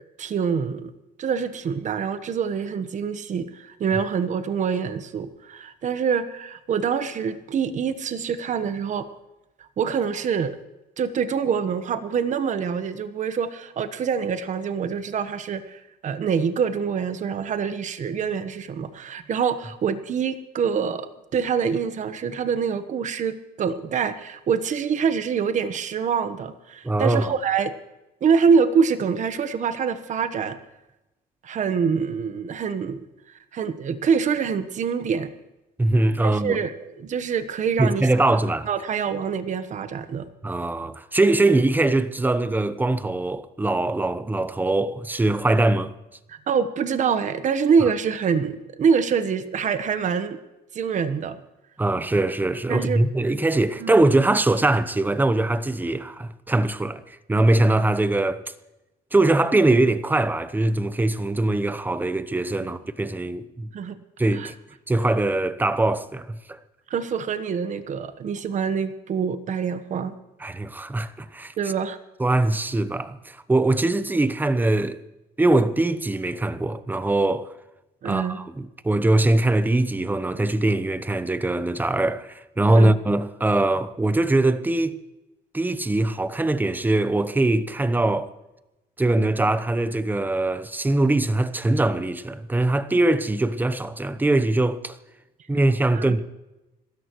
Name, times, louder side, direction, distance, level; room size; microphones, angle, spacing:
voice 1, 0.2-0.9 1.2-9.1 9.8-10.6 11.0-21.1 21.3-27.7 28.2-30.6 31.4-33.0 33.5-35.3 36.2-38.1 38.7-40.3 46.3-50.4 50.7-51.4 52.7-53.0 53.8-53.9 62.6-62.7 63.7-64.0 64.3-64.5 66.9-70.1 71.6-72.0 78.0-78.4 82.8-82.9 95.9-96.1, right 6 dB, 45° right, 1.2 m, -25 dB
voice 2, 26.8-27.3 35.8-36.6 37.8-38.7 40.4-45.9 51.8-58.5 59.1-63.7 64.2-64.5 64.9-66.6 70.4-71.5 72.2-75.0 75.4-77.5 78.0-85.0 85.5-88.3 89.0-95.0 95.5-96.2, right 2 dB, 10° right, 0.9 m, -22 dB
27.0 x 13.5 x 3.1 m
cardioid pair, 110°, 17 cm